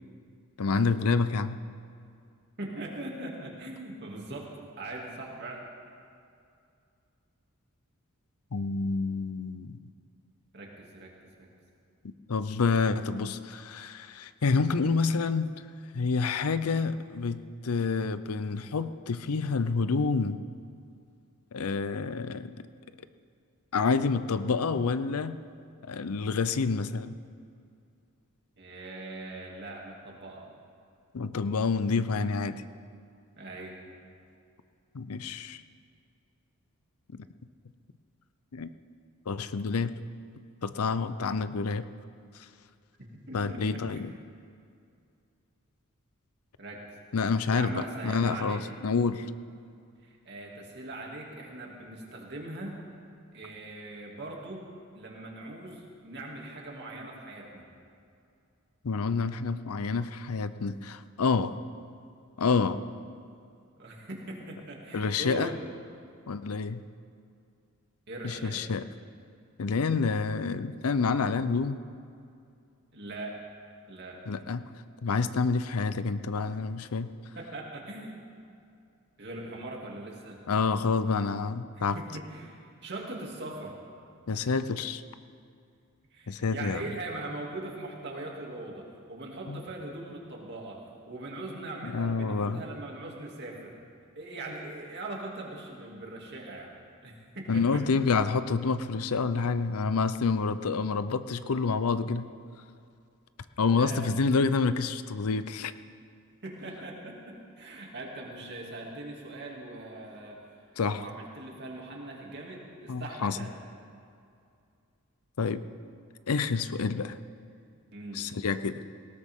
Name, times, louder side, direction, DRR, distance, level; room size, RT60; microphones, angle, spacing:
voice 1, 0.6-1.6 8.5-9.8 12.0-15.5 15.9-20.4 21.5-22.6 23.7-25.4 25.9-27.1 31.1-32.6 34.9-35.6 37.1-37.3 38.5-38.7 39.3-40.0 40.6-41.9 43.3-44.1 47.1-49.3 58.8-61.6 62.4-62.8 64.9-65.5 66.3-66.8 68.2-68.9 69.6-71.8 74.3-74.7 75.0-77.1 80.5-82.0 84.3-85.0 86.3-86.8 89.5-89.6 91.8-92.6 97.5-102.3 103.6-105.7 110.8-111.0 112.9-113.4 115.4-115.6 116.3-117.2 118.1-118.8, left 4 dB, 85° left, 13 dB, 0.6 m, -28 dB
voice 2, 2.6-4.5 4.8-5.6 10.5-11.5 28.6-30.4 33.4-33.7 43.3-44.2 46.6-46.8 47.5-48.6 50.0-52.8 53.3-54.6 54.9-57.6 63.8-65.5 68.1-68.7 72.9-73.4 73.9-74.2 77.3-78.2 79.2-80.4 81.9-83.7 86.1-90.8 91.1-93.7 94.1-96.7 97.0-97.8 103.7-104.0 106.4-110.4 110.9-113.5 117.9-118.2, right 2 dB, 50° right, -2 dB, 2.6 m, -41 dB
19.0 x 17.0 x 3.7 m, 2.4 s
head